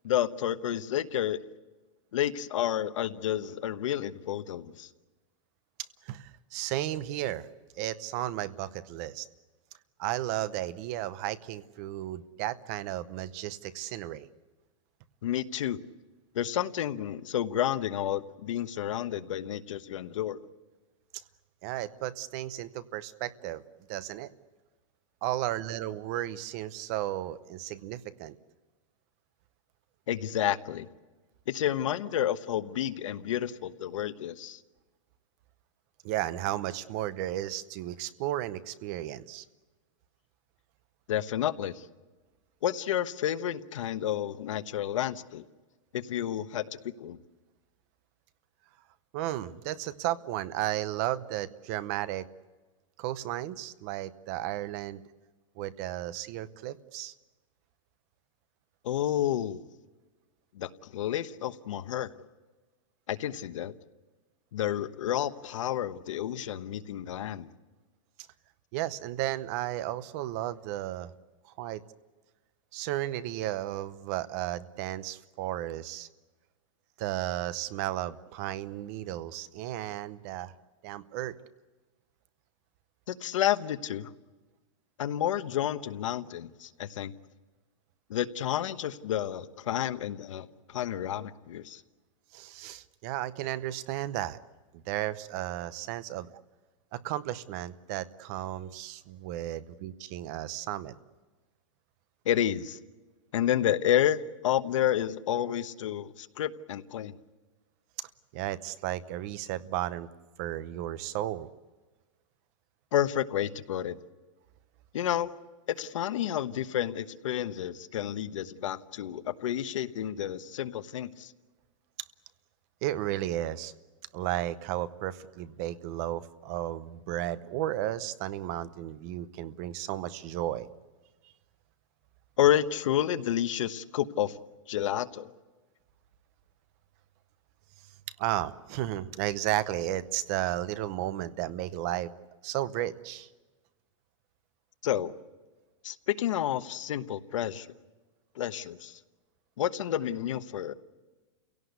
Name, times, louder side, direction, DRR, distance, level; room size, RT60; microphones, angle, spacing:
voice 1, 0.0-1.4 2.1-4.9 15.2-15.8 16.3-20.4 30.1-30.9 31.5-34.6 41.1-41.8 42.6-45.4 45.9-46.7 47.0-47.2 58.8-59.6 60.5-62.1 63.1-63.7 64.5-67.5 83.1-84.1 85.0-87.1 88.1-91.8 102.2-102.8 103.3-107.1 112.9-114.0 114.9-115.3 115.7-121.3 132.4-134.4 134.7-135.3 144.8-145.1 145.8-147.7 148.3-149.0 149.6-150.7, left 11 dB, 75° left, 11 dB, 1.2 m, -30 dB
voice 2, 6.0-7.5 7.8-9.3 10.0-14.3 21.6-23.6 23.9-24.3 25.2-28.4 36.0-39.4 49.1-52.3 53.0-55.0 55.6-57.1 68.7-71.1 71.4-71.8 72.7-76.1 77.0-80.5 80.8-81.4 92.3-94.4 94.7-96.3 96.9-100.9 108.3-110.1 110.4-111.5 122.8-123.7 124.1-130.7 138.2-142.1 142.4-143.3, right 14 dB, 30° right, 15 dB, 0.8 m, -34 dB
29.5 x 17.5 x 8.1 m, 1.3 s
supercardioid pair, 175°, 16 cm